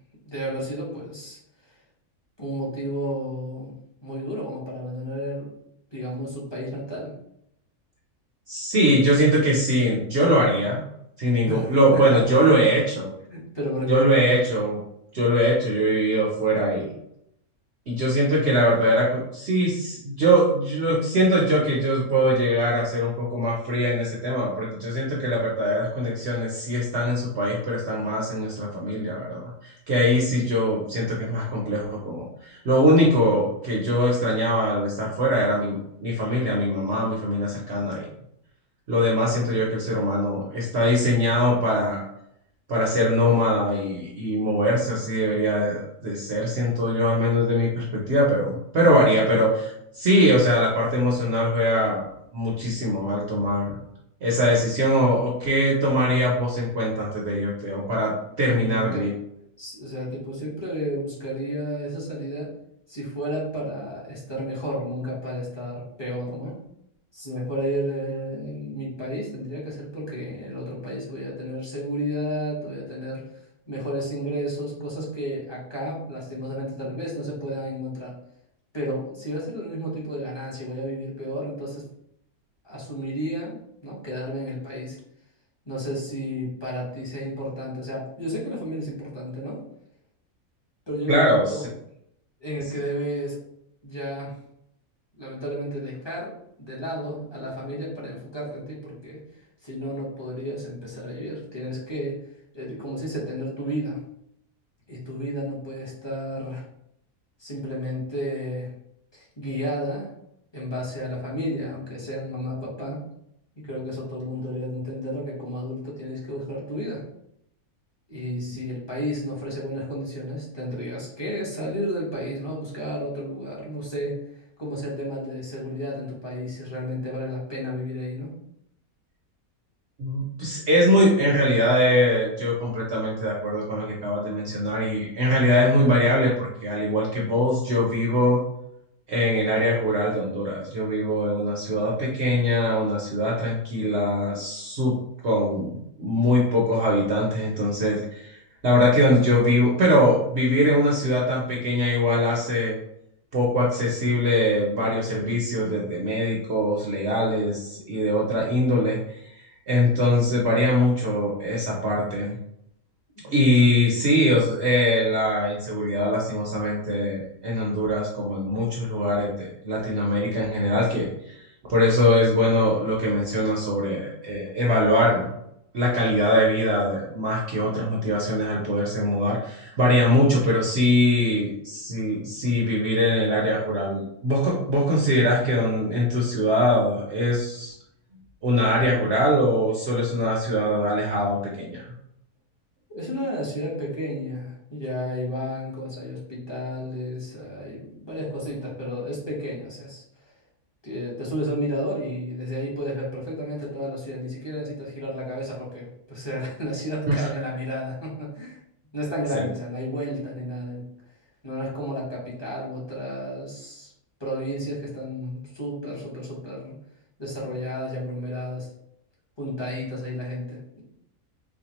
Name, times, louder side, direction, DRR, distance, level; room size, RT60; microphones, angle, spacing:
voice 1, 0.2-1.4 1.6-1.7 2.4-3.7 4.0-5.5 5.9-7.1 11.4-11.7 11.9-12.7 13.2-14.1 58.4-59.0 59.6-62.5 62.9-66.6 67.1-73.4 73.7-78.1 78.7-81.8 82.6-85.0 85.6-89.6 90.9-91.7 92.4-93.4 93.8-94.4 95.1-99.2 99.6-102.2 102.5-104.0 104.9-106.6 107.4-108.7 109.1-110.1 110.5-113.0 113.6-117.0 118.1-124.2 124.6-128.3 163.3-163.6 192.9-200.0 200.8-208.6 208.9-210.8 211.4-213.9 214.2-216.8 217.2-218.7 219.4-220.8, equal, 20° left, -6 dB, 1.0 m, -32 dB
voice 2, 8.5-10.8 11.2-13.1 13.9-14.8 15.1-17.0 17.9-38.1 38.9-42.0 42.7-52.1 52.3-53.8 54.2-59.1 91.1-91.4 130.0-138.4 139.1-144.9 145.2-152.8 153.3-162.4 163.3-171.4 171.7-175.3 175.7-187.8 188.4-191.8 207.1-207.2 209.3-209.4, equal, 55° right, -3 dB, 0.8 m, -22 dB
4.2 x 2.3 x 2.9 m, 0.77 s
omnidirectional pair, 1.5 m